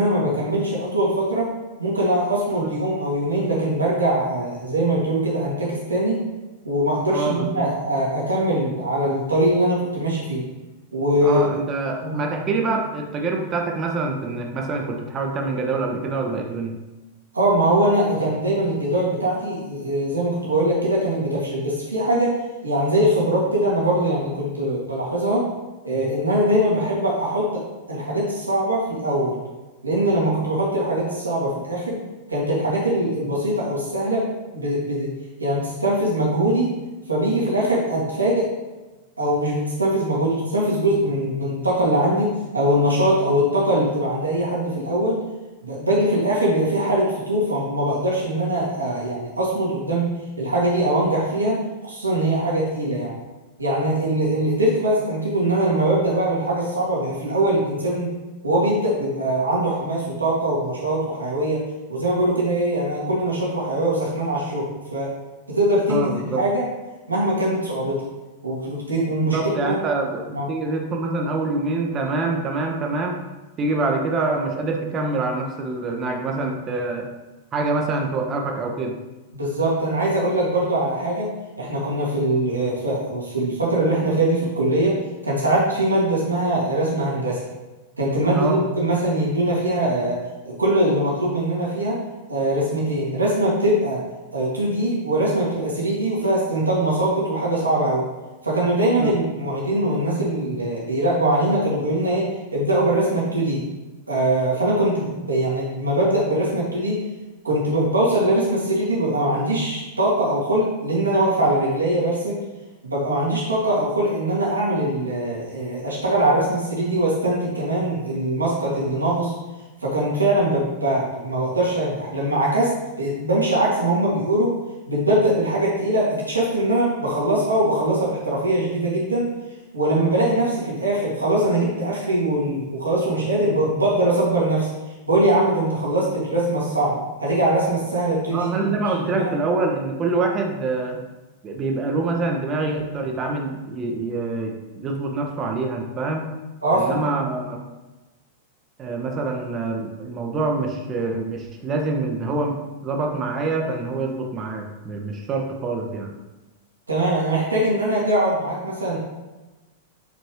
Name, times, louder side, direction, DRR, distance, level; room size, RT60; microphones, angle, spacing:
voice 1, 0.0-1.5 1.8-6.2 6.6-10.4 10.9-11.5 12.0-12.2 17.3-22.4 22.6-25.4 25.8-27.6 27.9-29.4 29.8-32.0 32.3-34.2 34.5-35.1 35.4-36.7 37.1-38.5 39.2-45.2 45.6-53.1 53.6-58.1 58.4-61.6 61.9-65.1 65.5-66.7 67.1-68.0 68.4-69.8 70.3-70.5 79.3-81.3 81.6-85.0 85.2-87.4 88.0-92.0 92.3-94.0 94.3-98.0 98.4-103.6 104.1-107.0 107.4-112.4 112.8-119.3 119.8-124.5 124.9-129.3 129.7-134.7 135.0-138.7 139.0-139.3 146.6-147.0 156.9-159.0, right 1 dB, 80° right, -5 dB, 2.0 m, -22 dB
voice 2, 7.1-7.7 11.2-16.8 65.9-66.4 69.3-73.2 73.6-77.1 77.5-79.0 88.3-88.6 99.0-99.1 138.3-141.0 141.4-146.3 146.7-147.6 148.8-156.1, right 3 dB, 25° right, 2 dB, 1.0 m, -25 dB
8.1 x 4.4 x 3.0 m, 1.1 s
figure-of-eight pair, 95°, 0 cm